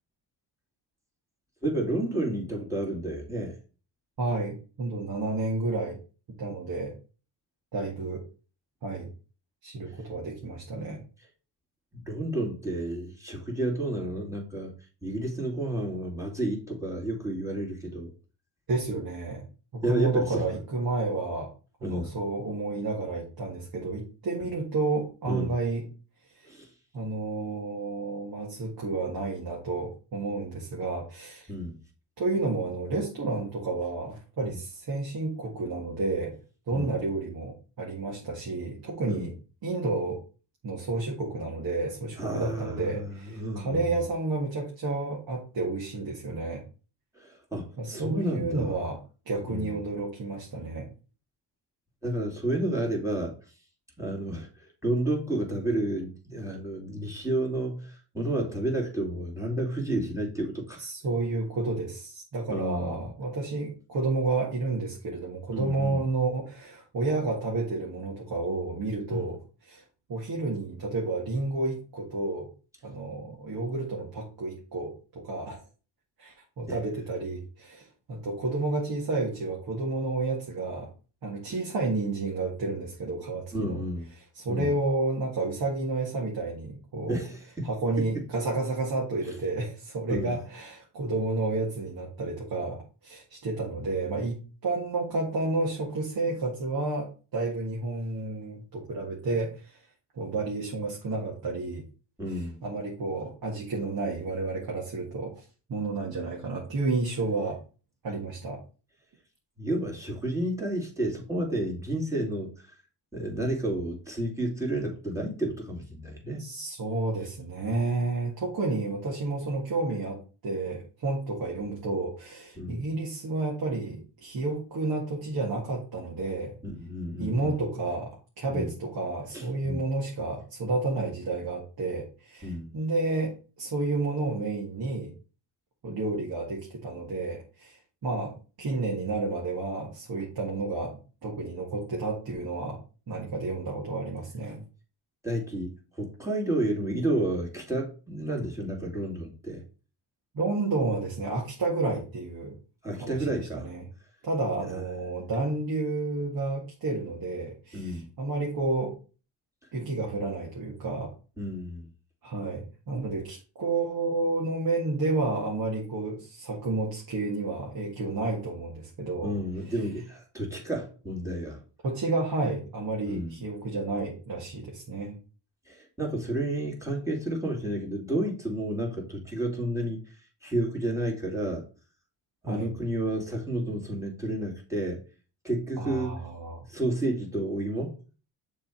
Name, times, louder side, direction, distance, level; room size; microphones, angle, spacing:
voice 1, 1.6-3.5 9.9-10.0 11.9-14.7 15.0-18.1 19.8-20.4 21.8-22.1 25.3-25.5 26.5-26.7 31.5-31.8 34.4-34.5 36.7-36.9 39.1-39.3 42.2-44.0 47.1-48.8 49.4-49.8 52.0-53.3 54.0-60.9 62.5-63.0 65.5-66.0 69.1-69.3 76.7-76.8 83.5-84.1 84.5-84.7 87.1-87.7 89.3-89.4 90.1-90.3 102.2-102.6 109.6-112.7 113.1-116.4 122.5-122.8 126.6-127.6 128.5-128.7 129.3-129.9 132.4-132.7 145.2-145.7 146.0-149.6 152.8-153.7 157.7-158.1 161.4-161.9 169.2-171.6 173.1-173.4 175.7-181.6 182.4-185.0 185.4-186.1 186.7-188.0, right 1 dB, 5° right, 2.8 m, -31 dB
voice 2, 4.2-6.0 6.4-6.9 7.7-8.2 8.8-9.1 9.6-11.0 18.7-19.4 19.7-21.5 21.8-25.8 26.9-31.5 32.2-36.4 36.7-39.3 39.6-40.2 40.6-46.6 47.8-49.0 49.3-50.9 60.8-69.8 70.1-72.5 72.8-75.6 76.2-80.9 81.2-83.8 84.3-87.2 87.6-99.8 100.2-101.8 102.3-105.3 105.7-107.6 108.0-108.6 116.4-126.6 127.2-135.1 135.8-142.8 143.1-144.6 150.3-152.6 153.0-153.9 154.2-158.9 159.7-161.1 162.2-169.3 171.8-175.1 182.5-182.7 185.8-186.6, right 3 dB, 55° right, 2.0 m, -31 dB
6.7 x 4.0 x 4.6 m
cardioid pair, 90°, 43 cm